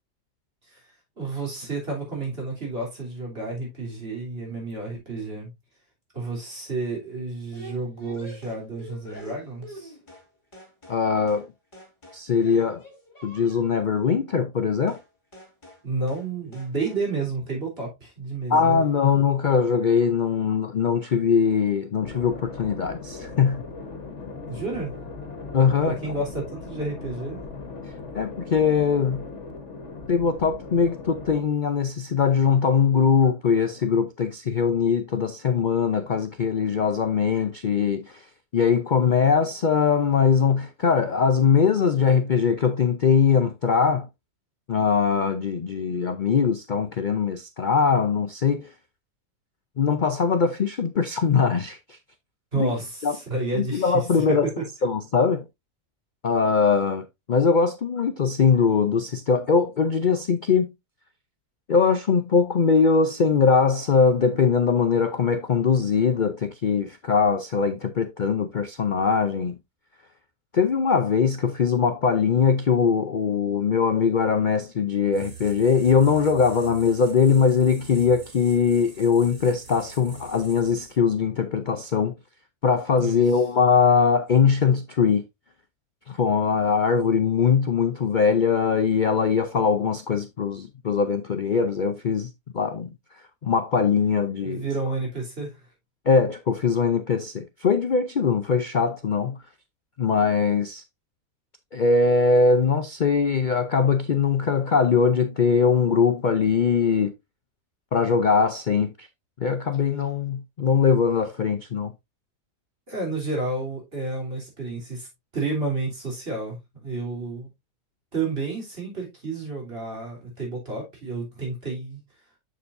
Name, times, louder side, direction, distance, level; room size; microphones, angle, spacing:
voice 1, 1.2-5.5 6.1-9.9 15.8-18.8 24.5-25.0 25.8-27.4 52.5-54.7 83.0-83.2 94.4-95.6 112.9-115.1 115.3-117.5 118.1-122.0, right 3 dB, 35° right, 3.6 m, -30 dB
sound 1, 7.5-10.3 10.5-11.0 11.3-11.5 11.7-13.8 14.9-15.1 15.3-15.8 16.1-16.3 16.5-17.0, right 1 dB, 30° left, 2.2 m, -45 dB
voice 2, 10.9-11.5 12.1-12.8 13.2-15.0 18.5-23.6 25.5-26.0 28.1-29.2 30.1-38.2 38.5-44.1 44.7-48.7 49.8-52.0 52.6-52.7 53.0-53.2 53.5-54.5 54.8-55.4 56.2-60.7 61.7-69.6 70.5-82.2 82.6-85.2 86.1-92.9 93.4-94.7 96.1-99.4 100.0-100.8 101.7-107.1 107.9-109.1 109.4-111.9, left 6 dB, 85° left, 0.4 m, -21 dB
sound 2, 22.0-31.4, left 4 dB, 50° left, 1.6 m, -38 dB
sound 3, 75.1-81.2, right 6 dB, 70° right, 2.5 m, -44 dB
7.3 x 7.0 x 2.6 m
omnidirectional pair, 1.7 m